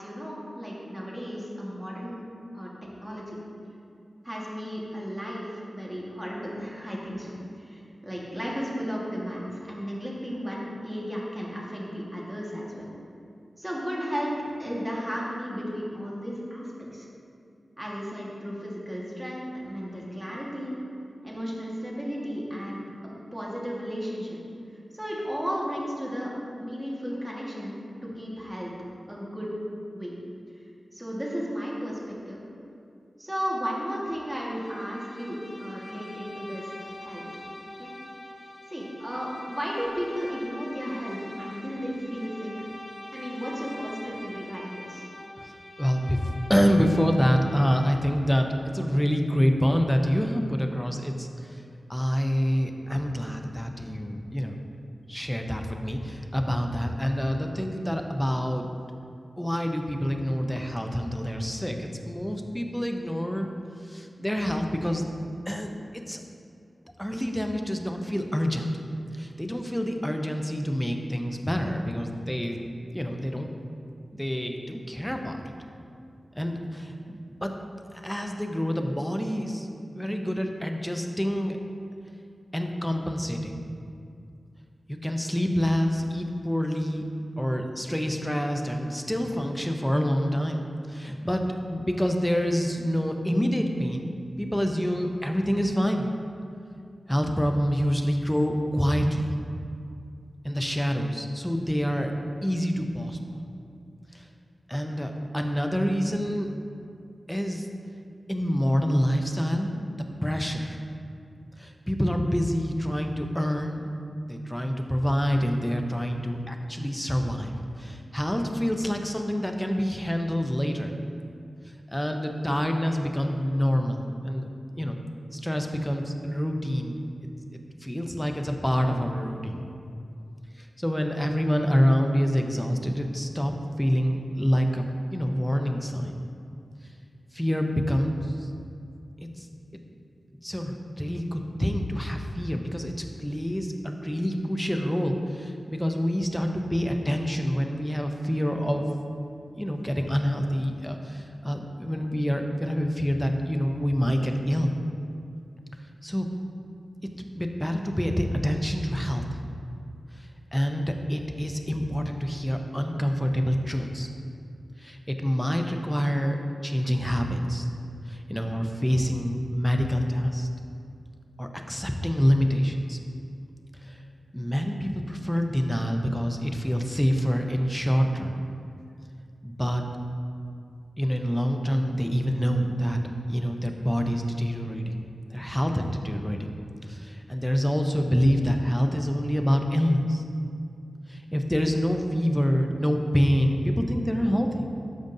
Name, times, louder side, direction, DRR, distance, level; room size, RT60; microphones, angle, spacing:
voice 1, 0.0-2.2 2.5-2.7 3.0-3.4 4.2-7.3 7.6-12.9 13.6-17.1 17.8-20.7 21.2-22.8 23.3-24.4 24.9-28.7 29.1-29.5 29.9-30.1 30.9-32.0 32.3-32.4 33.2-37.3 37.8-37.9 38.7-42.7 43.1-45.1, equal, 15° right, -4 dB, 1.5 m, -34 dB
Bowed string instrument, 34.2-48.1, left 1 dB, 90° left, 1.4 m, -43 dB
voice 2, 45.8-48.5 48.7-51.6 51.9-54.5 55.1-58.7 59.4-63.5 63.9-65.1 65.5-65.7 66.1-66.2 67.0-68.7 69.1-72.6 72.9-73.5 74.1-75.4 76.4-77.6 78.0-79.7 80.0-81.6 82.5-83.6 84.9-87.0 87.4-90.6 90.9-96.1 97.1-99.3 100.4-102.1 102.4-103.2 104.1-104.2 104.7-106.5 107.3-107.7 108.3-109.8 110.2-110.8 111.6-113.9 114.3-120.9 121.9-124.5 124.8-125.0 125.3-127.0 127.5-129.7 130.6-133.5 133.8-136.1 137.3-138.5 139.2-139.5 140.4-148.9 149.6-154.8 156.0-156.3 157.3-159.2 160.1-164.1 164.8-166.4 166.6-167.7 168.1-170.5 171.4-173.0 173.8-174.0 174.3-178.4 179.4-179.8 181.0-183.0 183.3-184.8 185.3-186.5 186.9-190.2 191.1-194.7, equal, 5° left, 3 dB, 0.6 m, -27 dB
12.5 x 5.2 x 2.6 m, 2.4 s
wide cardioid pair, 95°, 0 cm